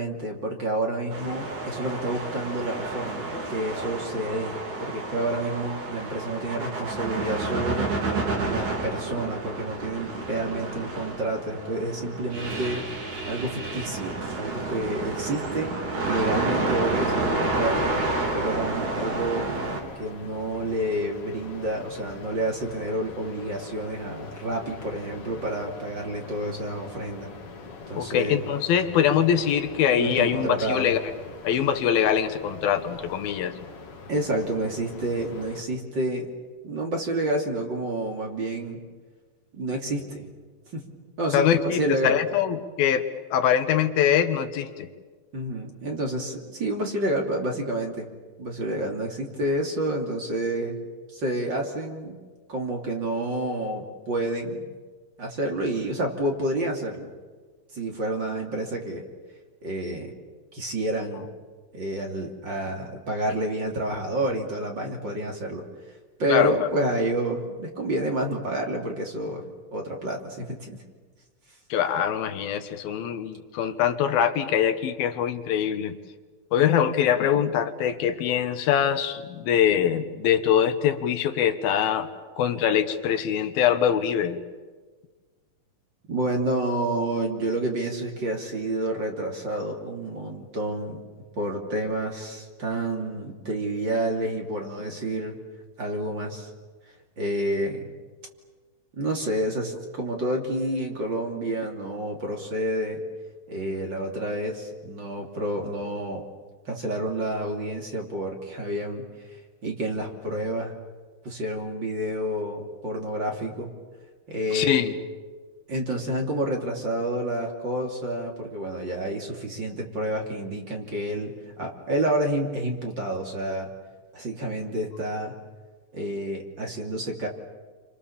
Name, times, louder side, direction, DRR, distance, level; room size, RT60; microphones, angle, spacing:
voice 1, 0.0-7.9 8.4-12.9 13.2-15.7 16.0-17.9 18.3-19.5 20.0-27.3 27.9-28.3 29.9-30.9 34.1-36.3 36.6-38.8 39.5-40.3 40.7-40.8 41.2-42.1 45.3-48.1 48.4-50.8 51.1-52.2 52.5-54.7 55.2-57.1 57.7-59.0 59.6-60.1 60.5-61.3 61.7-65.7 66.2-69.4 69.7-70.8 86.1-91.0 91.3-95.4 95.8-96.5 97.2-97.9 99.0-103.0 103.5-106.2 106.6-109.0 109.3-110.7 111.2-113.7 114.3-114.9 115.7-123.7 124.1-125.3 125.9-127.3, right 1 dB, 35° right, 1 dB, 3.2 m, -29 dB
sound 1, 1.1-19.8, right 2 dB, 55° right, 5.0 m, -30 dB
sound 2, 17.4-35.6, left 4 dB, 45° left, 2.5 m, -43 dB
voice 2, 27.9-31.0 31.4-33.5 41.3-43.1 43.3-44.9 66.3-66.7 71.7-75.9 76.5-82.1 82.4-84.4 114.5-114.9, left 9 dB, 80° left, 8 dB, 3.2 m, -23 dB
30.0 x 26.5 x 7.2 m, 1.4 s
omnidirectional pair, 4.2 m